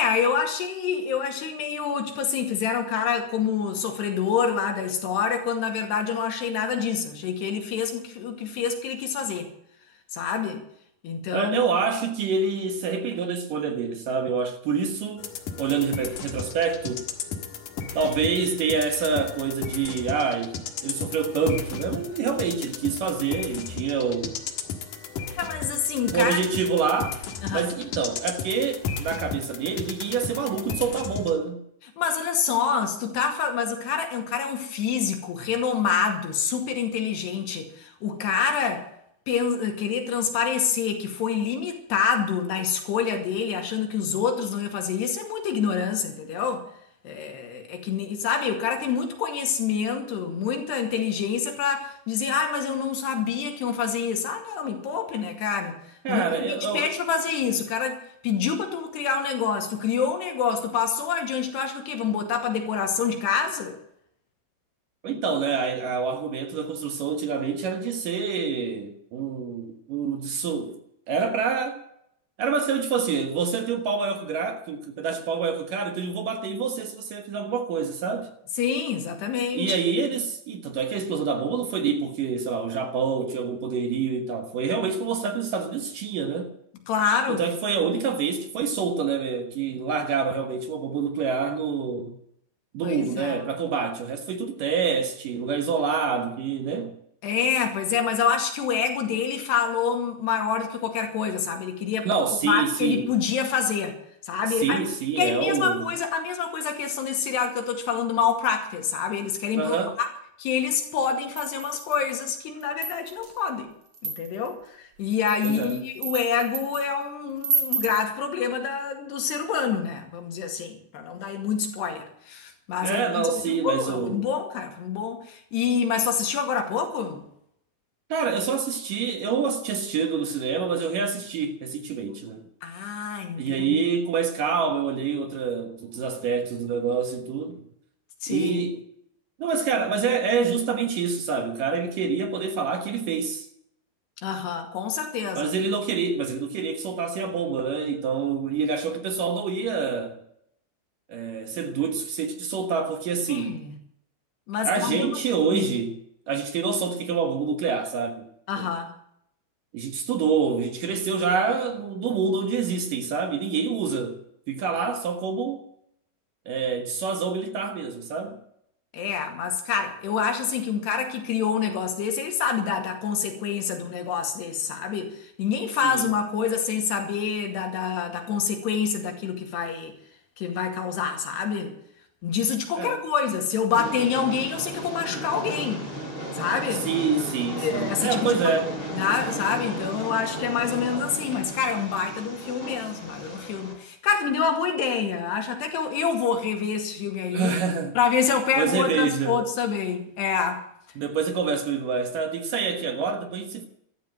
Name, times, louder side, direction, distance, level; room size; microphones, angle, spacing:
voice 1, 0.0-9.5 10.1-10.6 11.0-11.7 25.4-26.4 27.4-27.7 32.0-38.9 39.3-46.6 47.0-55.8 56.1-63.8 65.1-65.2 78.6-79.8 86.9-87.4 87.9-88.0 92.8-93.4 97.2-104.0 104.2-104.8 105.2-110.1 110.4-113.7 114.0-127.3 132.6-133.8 138.2-138.6 144.2-145.5 153.3-153.7 154.5-155.1 155.5-155.7 158.5-158.9 168.9-179.9 180.4-181.8 182.2-185.9 186.3-186.9 187.6-188.6 188.9-197.6 198.0-200.7, left 7 dB, 75° left, 4.3 m, -27 dB
voice 2, 11.3-15.3 15.6-17.0 17.9-24.4 26.1-27.2 27.5-31.6 56.0-56.9 65.0-70.8 71.1-71.8 72.4-78.3 79.5-86.5 87.3-92.2 92.7-96.9 102.0-103.1 104.5-105.9 109.6-110.0 115.4-115.8 122.8-124.3 128.1-132.4 133.4-137.6 138.3-138.8 139.4-143.5 145.3-150.2 151.1-153.6 154.6-156.0 156.3-158.3 158.6-158.7 159.7-164.2 164.5-165.7 166.5-168.4 175.8-176.1 182.8-183.0 186.8-188.7 197.3-198.0 198.6-199.4 201.0-203.7, right 5 dB, 60° right, 2.6 m, -27 dB
sound 1, 15.2-31.4, left 6 dB, 60° left, 2.7 m, -35 dB
sound 2, 111.4-112.1 112.6-113.3 113.9-114.5 115.1-116.8 117.4-118.0, right 4 dB, 40° right, 3.0 m, -30 dB
Train, 183.7-193.7, equal, 10° left, 5.3 m, -34 dB
14.0 x 13.0 x 7.7 m
omnidirectional pair, 4.9 m